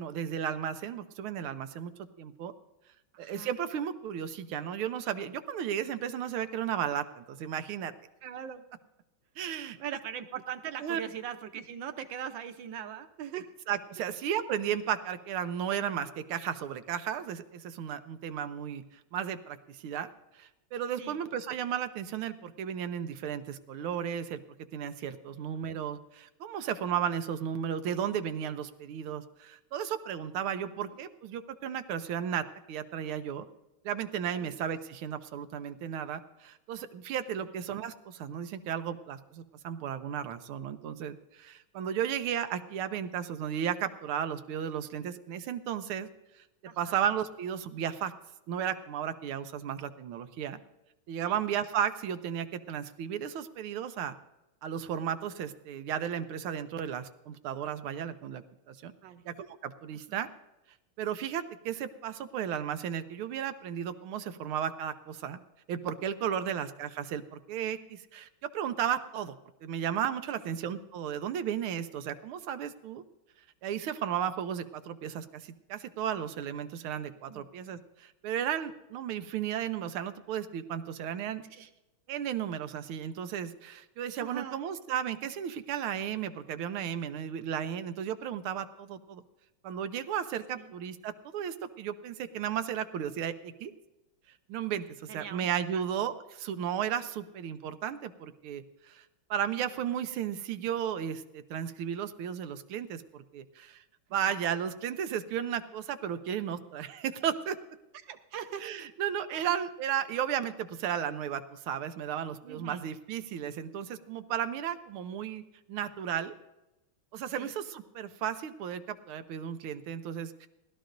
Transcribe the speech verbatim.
No, desde el almacén, porque estuve en el almacén mucho tiempo, eh, Ajá. siempre fui muy curiosilla, ¿no? Yo no sabía yo cuando llegué a esa empresa no sabía que era una balata, entonces imagínate. Claro. Bueno, pero importante es la curiosidad, porque si no te quedas ahí sin nada. Exacto, o sea, sí aprendí a empacar, que eran no eran más que cajas sobre cajas, ese ese es una un tema muy más de practicidad, pero después me Sí. empezó a llamar la atención el por qué venían en diferentes colores, el por qué tenían ciertos números, cómo se formaban esos números, de dónde venían los pedidos. Todo eso preguntaba yo, ¿por qué? Pues yo creo que era una curiosidad nata que ya traía yo. Realmente nadie me estaba exigiendo absolutamente nada. Entonces, fíjate lo que son las cosas, ¿no? Dicen que algo las cosas pasan por alguna razón, ¿no? Entonces, cuando yo llegué a aquí a ventas, o donde yo ya capturaba los pedidos de los clientes, en ese entonces te Ajá. pasaban los pedidos vía fax, no era como ahora que ya usas más la tecnología. Te llegaban Sí. vía fax y yo tenía que transcribir esos pedidos a a los formatos, este, ya de la empresa dentro de las computadoras, vaya, la con la computación, Vale. ya como capturista. Pero fíjate que ese paso por el almacén, el que yo hubiera aprendido cómo se formaba cada cosa, el por qué el color de las cajas, el por qué equis. Yo preguntaba todo, porque me llamaba mucho la atención todo, ¿de dónde viene esto? O sea, ¿cómo sabes tú? Ahí se formaban juegos de cuatro piezas, casi casi todos los elementos eran de cuatro piezas, pero eran, no hombre, infinidad de números, o sea, no te puedo describir cuántos eran, eran N números así. Entonces, yo decía: "Bueno, ¿y Ajá. cómo saben? ¿Qué significa la M?", porque había una M, ¿no? Y la N. Entonces, yo preguntaba todo, todo. Cuando llego a ser Sí. capturista, todo esto que yo pensé que nada más era curiosidad equis, no inventes, o sea, Tenía un me trasfondo. ayudó, su no, era superimportante, porque para mí ya fue muy sencillo, este, transcribir los pedidos de los clientes, porque, vaya, los clientes escriben una cosa, pero quieren otra. Entonces no, no, eran era y obviamente, pues, era la nueva, tú sabes, me daban los pedidos más Ujú. difíciles. Entonces, como para mí era como muy natural, o sea, se me hizo Sí. superfácil poder capturar el pedido de un cliente. Entonces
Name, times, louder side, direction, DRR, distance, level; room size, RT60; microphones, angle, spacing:
voice 1, 0.0-1.9 2.2-2.5 3.2-7.9 9.4-9.8 10.8-11.0 13.7-18.8 19.1-24.4 24.7-33.5 33.9-46.1 46.4-46.5 46.8-48.1 48.5-50.6 51.1-54.2 54.6-58.9 59.3-60.3 61.0-65.4 65.7-69.3 69.6-73.0 73.6-81.4 82.1-89.2 89.6-93.7 94.5-94.9 95.1-103.8 104.1-107.6 108.6-115.4 115.7-116.3 117.1-120.5, right 9 dB, 90° right, 10 dB, 1.6 m, -34 dB
voice 2, 3.1-3.6 8.2-8.6 9.8-13.5 14.0-14.1 21.0-21.2 30.8-31.0 34.4-34.6 37.4-37.5 46.6-47.0 51.3-51.4 59.0-59.2 59.9-60.2 70.3-70.6 77.3-77.5 81.5-81.7 84.2-84.6 90.5-90.7 95.1-95.9 104.1-104.3 108.1-108.7 109.3-109.5 112.4-112.8 117.3-117.5, right 9 dB, 70° right, 8 dB, 1.5 m, -41 dB
19.5 x 12.5 x 2.6 m, 0.97 s
omnidirectional pair, 2.3 m